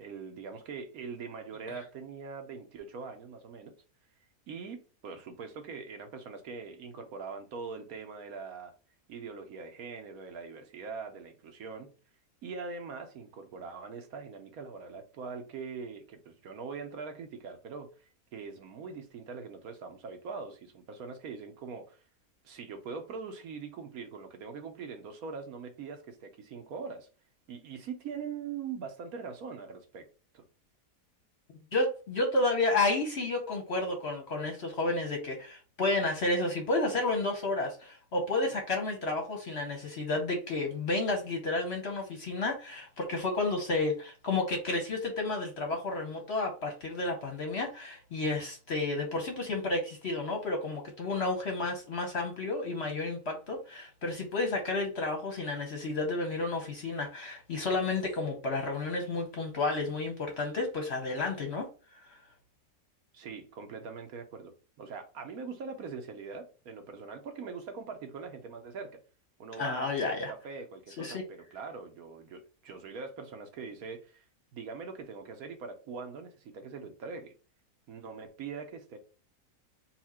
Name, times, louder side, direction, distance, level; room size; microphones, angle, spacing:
voice 1, 0.0-3.7 4.5-8.7 9.1-11.9 12.4-22.0 22.4-27.1 27.5-30.1 30.3-30.4 63.1-69.0 69.4-74.3 74.5-77.3 77.9-79.0, right 5 dB, 65° right, 1.1 m, -42 dB
voice 2, 31.7-61.7 69.6-70.3 71.0-71.2, left 2 dB, 50° left, 0.8 m, -31 dB
4.2 x 2.4 x 4.2 m
omnidirectional pair, 1.7 m